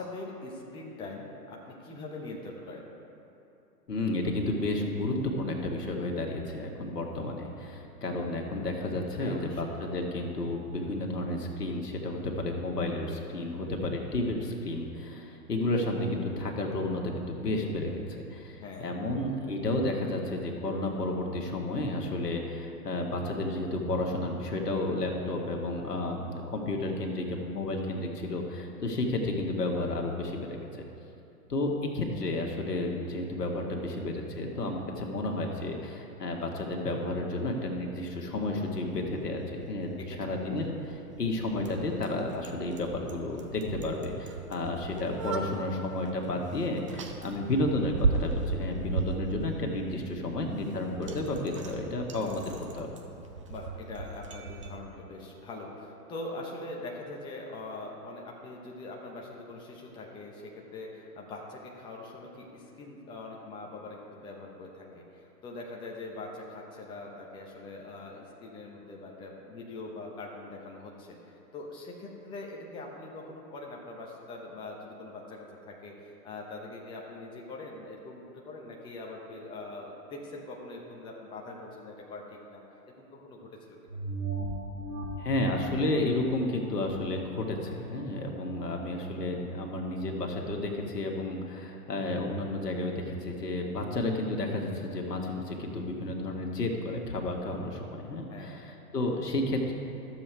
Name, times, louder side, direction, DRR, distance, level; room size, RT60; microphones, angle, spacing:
voice 1, 0.0-2.9 9.2-9.6 18.6-18.9 40.0-40.6 53.5-83.8 98.3-98.7, left 2 dB, 10° left, -2 dB, 0.8 m, -43 dB
voice 2, 3.9-30.8 31.5-39.9 40.2-40.7 41.2-52.9 85.2-99.7, left 2 dB, 85° left, 1 dB, 1.7 m, -32 dB
Bicycle, 38.5-54.8, right 4 dB, 20° right, 0.4 m, -37 dB
sound 1, 83.9-88.8 89.3-89.4, right 2 dB, 90° right, 2.3 m, -39 dB
12.5 x 7.2 x 4.6 m, 2.8 s
hypercardioid pair, 125°, 47 cm